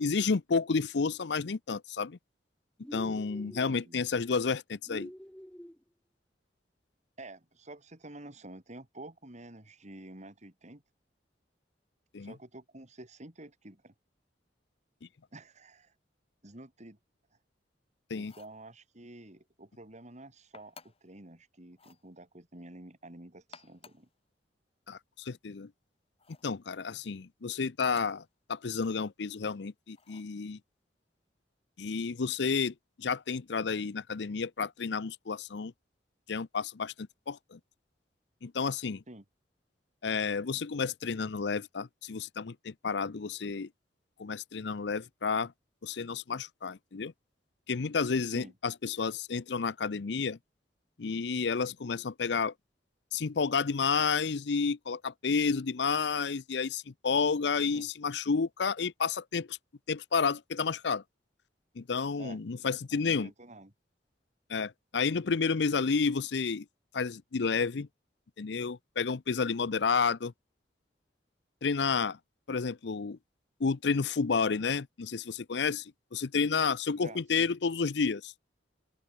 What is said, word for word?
exige um pouco de força, mas nem tanto, sabe? Então, realmente tem essas duas vertentes aí. É, só pra você ter uma noção, eu tenho um pouco menos de um metro e oitenta, só que eu tô com sessenta e oito quilos, cara. Desnutrido. Sim. Então, acho que o problema não é só o treino, acho que tem que mudar coisa da minha alimentação também. Ah, com certeza. Então, cara, assim, você tá, tá precisando ganhar um peso realmente e, e você já tem entrado aí na academia para treinar musculação, já é um passo bastante importante. Então, assim, é, você começa treinando leve, tá? Se você tá muito tempo parado, você começa treinando leve para você não se machucar, entendeu? Porque muitas vezes Sim. as pessoas entram na academia e elas começam a pegar, se empolgar demais e colocar peso demais, e aí se empolga e Sim. se machuca e passa tempos, tempos parados porque tá machucado. Então, é. não faz sentido nenhum. É. Aí no primeiro mês ali, você faz de leve, entendeu? Pega um peso ali moderado. Treinar, por exemplo, o treino full body, né? Não sei se você conhece. Você treina seu corpo é. inteiro todos os dias.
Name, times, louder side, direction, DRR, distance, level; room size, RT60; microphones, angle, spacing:
voice 1, 0.0-2.2 2.9-5.1 12.1-12.3 18.1-18.3 24.9-25.7 26.4-28.2 28.5-30.6 31.8-35.7 36.3-37.6 38.4-39.0 40.0-43.7 44.2-45.5 45.8-47.1 47.7-50.4 51.0-52.5 53.1-59.6 59.9-61.0 61.8-63.3 64.5-66.6 66.9-67.9 68.4-70.3 71.6-72.2 72.5-73.2 73.6-78.3, left 5 dB, 65° left, 0.6 m, -31 dB
sound 1, 2.8-3.7 4.9-5.8, equal, 5° left, 2.4 m, -46 dB
voice 2, 3.4-4.0 7.2-10.8 12.2-13.9 15.3-15.9 16.4-17.0 18.1-24.1 39.1-39.2 48.3-48.6 57.7-57.9 62.2-62.4 62.9-63.7 77.0-77.5, right 2 dB, 40° right, 3.3 m, -49 dB
sound 2, 18.2-18.6 20.5-21.1 21.7-22.1 23.4-24.1 26.2-26.5 27.8-28.3 29.9-30.3, left 5 dB, 35° left, 5.7 m, -55 dB
open air
head